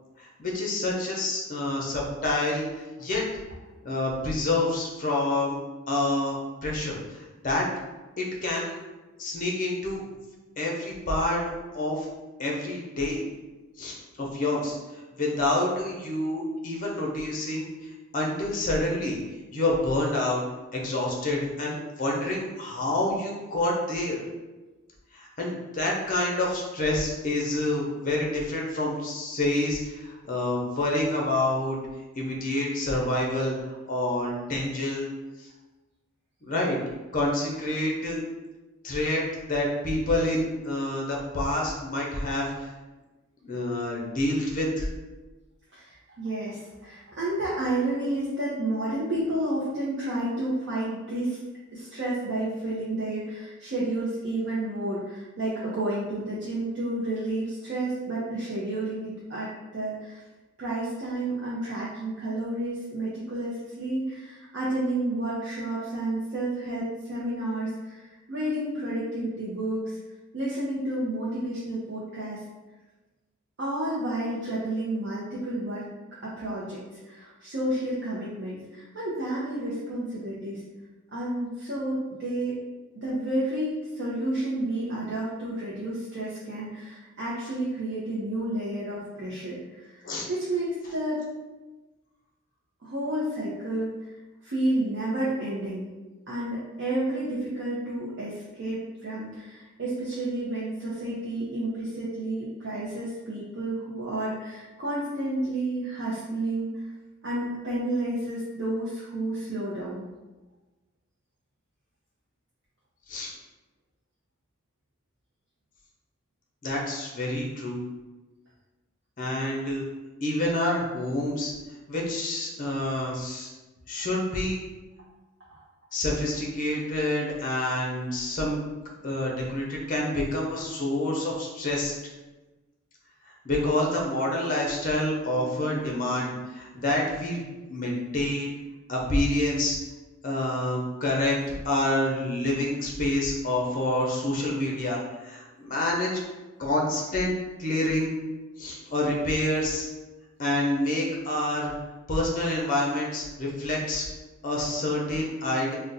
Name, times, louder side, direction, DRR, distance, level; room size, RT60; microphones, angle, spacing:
voice 1, 0.2-2.7 3.0-3.3 3.8-5.6 5.9-6.4 6.6-7.7 8.2-8.8 9.2-10.0 10.6-11.4 11.7-12.1 12.4-13.2 13.8-17.7 18.1-19.2 19.5-20.4 20.7-24.2 25.1-31.8 32.2-35.1 35.4-35.5 36.4-36.8 37.1-38.2 38.8-42.7 43.4-44.9 90.0-90.3 113.1-113.3 116.6-117.8 119.2-119.8 120.2-121.5 121.9-123.5 123.9-124.6 125.9-128.6 129.0-131.9 133.4-137.4 137.7-138.5 138.9-139.8 140.2-141.4 141.6-146.1 146.6-148.1 148.6-149.9 150.4-151.7 152.1-154.1 154.4-155.8, left 1 dB, 40° left, -2 dB, 0.6 m, -27 dB
voice 2, 45.7-51.4 51.7-60.2 60.6-68.0 68.3-70.0 70.3-72.4 73.6-75.8 76.2-80.6 81.1-82.5 82.9-91.2 92.8-93.9 94.4-95.9 96.3-106.9 107.2-110.0 125.5-125.6, right 1 dB, 55° right, -7 dB, 0.5 m, -31 dB
2.4 x 2.1 x 3.9 m, 1.2 s
head